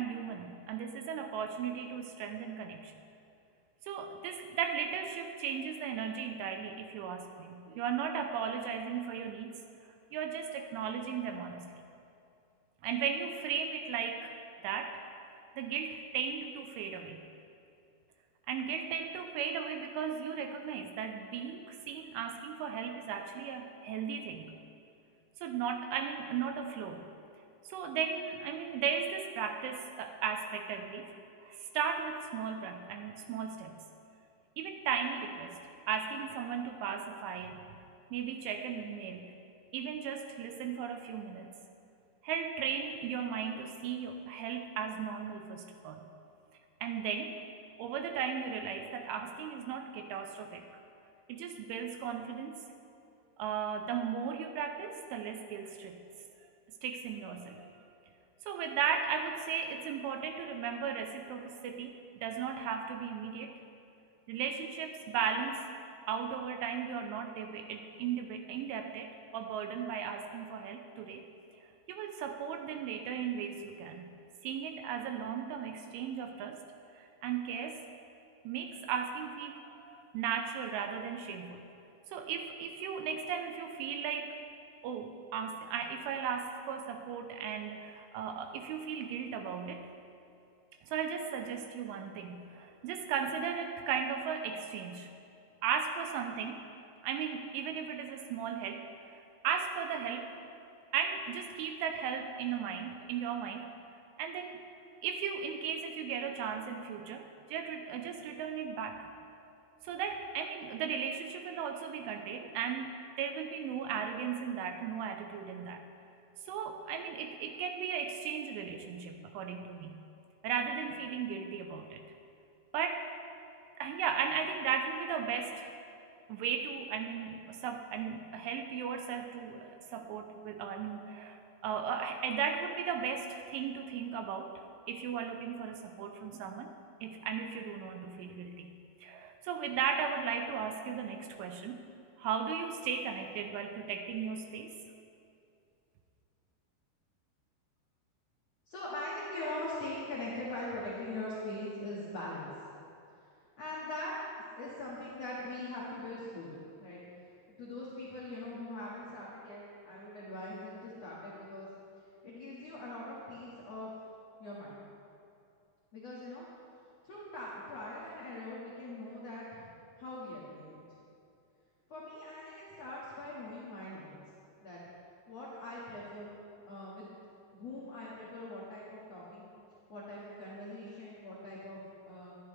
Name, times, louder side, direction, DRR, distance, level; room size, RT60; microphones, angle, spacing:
voice 1, 0.0-2.9 3.8-9.6 10.1-11.7 12.8-14.4 14.6-15.0 15.3-17.2 18.5-24.6 25.4-27.0 27.7-31.1 31.4-33.8 34.6-35.6 35.9-37.8 38.1-39.3 39.7-41.5 42.2-46.0 46.8-47.4 47.8-50.6 51.3-52.6 53.4-56.0 56.8-57.8 58.4-62.0 62.2-63.5 64.3-65.6 66.1-71.3 71.6-74.1 74.4-76.6 76.9-77.8 78.4-81.6 82.1-84.4 84.8-89.9 90.9-95.1 95.6-96.6 97.0-100.4 100.9-103.7 104.2-104.6 105.0-109.1 109.8-115.8 116.5-120.0 120.4-122.0 122.7-123.1 123.8-125.7 126.3-134.5 134.9-136.7 137.0-138.7 139.0-141.8 142.2-144.8, right 7 dB, 80° right, 5 dB, 3.1 m, -36 dB
voice 2, 148.7-152.5 153.6-154.1 154.6-157.0 157.6-161.7 162.0-163.9 164.4-164.8 165.9-166.4 167.0-169.6 170.0-170.8 171.9-174.2 174.6-174.8 175.3-176.3 176.6-177.1 177.5-179.5 179.9-182.3, left 1 dB, 50° left, -7 dB, 1.9 m, -42 dB
20.5 x 13.0 x 3.4 m, 2.6 s
omnidirectional pair, 5.8 m